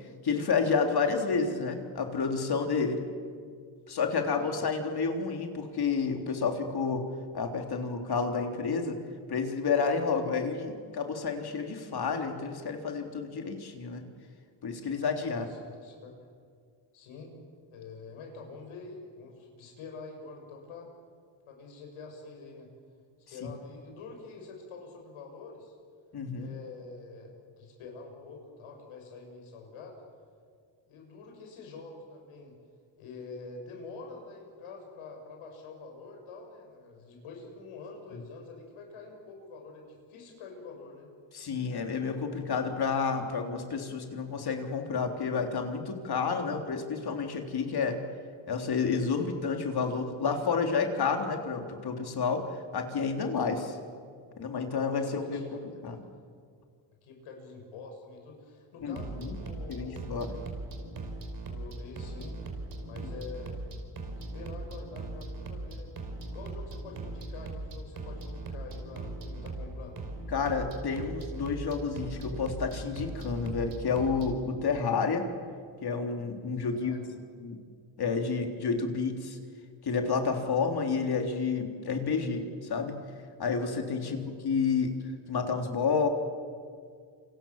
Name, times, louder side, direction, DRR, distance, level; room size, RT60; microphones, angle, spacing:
voice 1, 0.2-3.0 3.9-7.1 7.3-9.0 9.3-14.0 14.6-15.5 26.1-26.5 41.3-48.0 48.5-52.4 52.7-53.7 54.4-55.4 55.8-56.0 58.8-59.4 59.7-60.3 70.3-75.3 75.8-77.0 77.4-77.6 78.0-79.4 79.8-83.0 83.4-84.2 84.4-84.9 85.3-86.1, left 5 dB, 50° left, 4 dB, 3.7 m, -30 dB
voice 2, 15.2-16.3 16.9-17.4 17.7-20.9 21.5-22.7 23.3-25.7 26.3-27.3 27.6-30.0 30.9-32.5 33.0-41.1 46.4-46.6 53.7-53.8 55.0-56.0 57.0-60.0 61.5-62.4 62.8-63.7 64.2-65.9 66.3-70.0 74.8-74.9 76.6-77.1 84.0-84.3, left 4 dB, 85° left, 2 dB, 7.5 m, -46 dB
sound 1, 58.8-74.3, right 2 dB, 45° right, 5.4 m, -39 dB
28.5 x 26.5 x 7.5 m, 2.1 s
cardioid pair, 95°, 49 cm